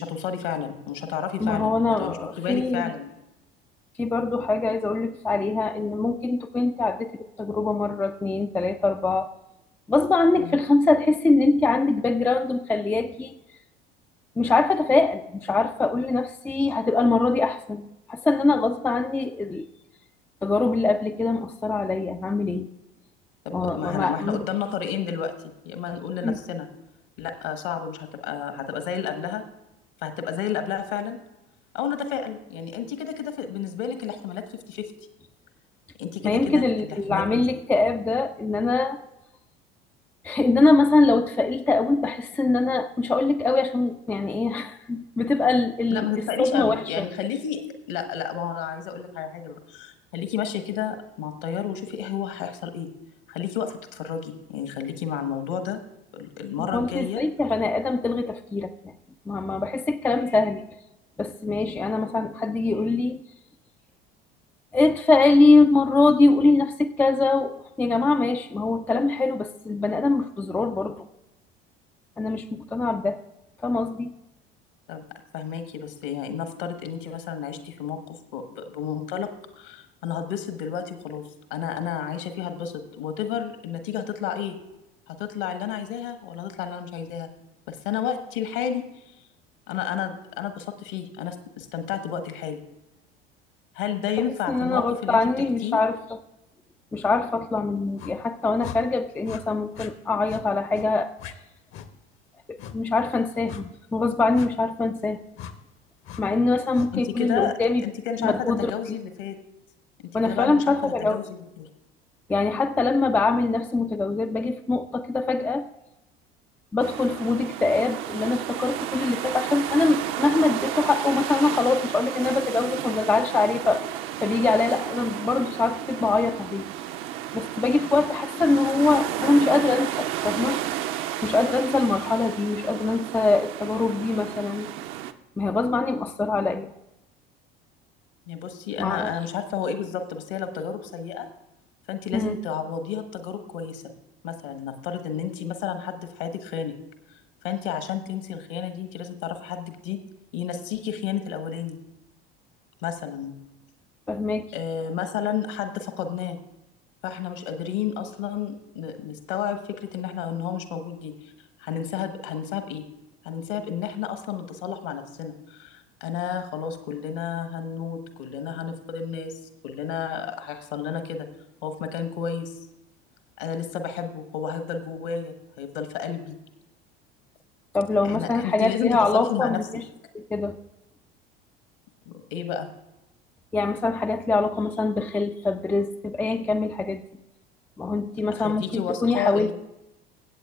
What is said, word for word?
هتوصلي فعلا ومش هتعرفي ما فعلا، هو انت مش انا واخده بالك في فعلا. في برضو حاجة عايزة أقولك عليها، إن ممكن تكون أنت عديتي بالتجربة مرة اتنين تلاتة أربعة، غصب عنك في الخمسة هتحسي إن أنت عندك باك جراوند مخلياكي مش عارفة أتفائل، مش عارفة أقول لنفسي هتبقى المرة دي أحسن. حاسة إن أنا غصب عني التجارب اللي قبل كده مؤثرة عليا، هعمل إيه؟ طب ما ما ما ما احنا ما- قدامنا طريقين دلوقتي، يا اما نقول لنفسنا لا صعب مش هتبقى هتبقى زي اللي قبلها، فهتبقى زي اللي قبلها فعلا، او نتفائل. يعني انت كده كده في- بالنسبه لك الاحتمالات خمسين خمسين، انت ما كده كده يمكن اللي الاحتمال عامل لي اكتئاب ده ان انا ان انا مثلا لو اتفائلت قوي بحس ان انا مش هقول لك قوي عشان يعني ايه بتبقى ال- لا ما ال- تتفائليش الصدمه قوي يعني، وحشه. خليكي لا لا ما هو انا عايزه اقول لك على حاجه بقى. خليكي ماشيه كده مع التيار وشوفي ايه هو هيحصل ايه. خليكي واقفه بتتفرجي، يعني خليكي مع الموضوع ده المره هو انت ازاي الجايه. كبني ادم تلغي تفكيرك يعني؟ ما, ما بحس الكلام سهل. بس ماشي، انا مثلا حد يجي يقول لي اتفائلي المره دي وقولي لنفسك كذا و... يا جماعه ماشي، ما هو الكلام حلو بس البني ادم مش بزرار برضه. انا مش مقتنعه بده، فاهمه قصدي؟ طب فهماكي، بس يعني نفترض ان انت مثلا عشتي في موقف ب- ب- بمنطلق انا هتبسط دلوقتي وخلاص، انا انا عايشه فيها هتبسط وات ايفر النتيجه هتطلع ايه، هتطلع اللي انا عايزاها ولا هتطلع اللي انا مش عايزاها، بس انا وقتي الحالي انا انا انا اتبسطت فيه، انا است- استمتعت بوقتي الحالي. هل ده بحس ينفع في ان انا الموقف غصب اللي انت عني مش بتحكيه؟ عارفه مش عارفه اطلع من المود يعني. حتى وانا خارجه بتلاقيني مثلا ممكن اعيط على حاجه مش عارفه انساها، غصب عني مش عارفه انساها، مع ان مثلا ممكن انت يكون كده اللي قدامي انت كده مش عارفه مجهود تتجاوزي رهيب اللي فات، انت وانا كده بقى فعلا مش مش عارفه عارفه اتجاوز. تتجاوزي اللي فات. يعني حتى لما بعمل نفسي متجاوزات باجي في نقطه كده فجاه بدخل في مود اكتئاب، اللي انا افتكرت كل اللي فات عشان انا مهما اديته حقه مثلا انا خلاص مش هقول لك ان انا بتجاوز عشان ما ازعلش عليه ف... فبيجي عليا لا انا برضه ساعات كتير بعيط عليه. بس باجي في وقت حاسه ان هو انا مش قادره انسى، فاهمه؟ مش قادره انسى المرحله دي، مش قادره انسى التجارب دي مثلا، ما هي غصب عني مأثره عليا. يعني بصي انا انا مش معرفش. عارفه هو ايه بالظبط، بس هي لو تجارب سيئه فانت لازم مم. تعوضيها بتجارب كويسه. مثلا نفترض ان انت مثلا حد في حياتك خانك، فانت عشان تنسي الخيانه دي انت لازم تعرفي حد جديد ينسيكي خيانه الاولاني مثلا. فهماكي. آه مثلا حد فقدناه، فاحنا مش قادرين اصلا ن- نستوعب فكره ان احنا ان هو مش موجود دي، هننساها ب... هننساها بايه؟ هننساها بان احنا اصلا نتصالح مع نفسنا. انا خلاص كلنا هنموت، كلنا هنفقد الناس، كلنا هيحصل لنا كده، هو في مكان كويس، انا لسه بحبه، هو هيفضل جوايا، هيفضل في قلبي. طب لو احنا مثلا انت حاجات لازم ليها تتصالحي مع علاقه مش نفسك. كده، ايه بقى؟ يعني مثلا حاجات ليها علاقه مثلا بخلفه برزق بايا كان من الحاجات دي، ما هو انت مثلا خليكي ممكن تكوني واثقه ان حاولتي.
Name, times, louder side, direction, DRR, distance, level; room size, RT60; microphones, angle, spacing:
voice 1, 0.0-3.1 10.4-10.6 23.4-26.7 27.2-29.4 30.0-31.2 31.7-34.9 36.0-37.5 45.9-47.6 47.9-52.9 53.3-55.8 56.1-57.2 74.9-75.0 75.3-79.3 79.6-84.6 85.1-87.3 87.7-89.2 89.7-92.6 93.7-95.2 95.6-95.8 106.9-109.4 110.0-111.7 138.3-141.3 141.9-143.8 144.2-146.7 147.1-150.0 150.3-151.8 152.8-153.3 154.5-156.4 157.0-161.3 161.6-162.8 163.2-171.3 171.6-172.5 173.4-176.4 178.0-179.7 182.1-182.7 188.3-189.5, left 9 dB, 60° left, 8 dB, 1.3 m, -31 dB
voice 2, 1.4-2.9 4.0-7.1 7.4-9.3 9.9-13.4 14.4-19.6 20.4-22.7 23.5-24.4 26.2-26.4 36.2-39.0 40.2-47.1 56.6-58.9 59.3-60.7 61.2-63.2 64.7-71.0 72.2-73.2 73.6-74.1 94.5-96.0 96.9-101.1 102.5-105.2 106.2-107.8 108.2-109.0 110.1-111.2 112.3-115.7 116.7-123.8 124.2-126.7 127.3-130.6 131.2-134.7 135.4-136.7 138.8-139.1 142.1-142.4 154.1-154.5 177.7-179.8 180.1-180.6 183.5-187.0 187.8-189.5, left 3 dB, 5° left, 8 dB, 0.3 m, -23 dB
sound 1, 98.0-98.2 98.6-98.8 99.2-99.4 99.7-99.9 100.3-100.4 100.7-100.9 101.2-101.3 101.7-101.9 102.6-102.8 103.5-103.7 104.3-104.5 105.3-105.5 106.0-106.2 106.7-106.9, left 8 dB, 40° left, 0.8 m, -38 dB
sound 2, 116.8-135.1, right 12 dB, 45° right, 0.6 m, -32 dB
21.0 x 8.3 x 2.4 m, 0.92 s
figure-of-eight pair, 70°, 30 cm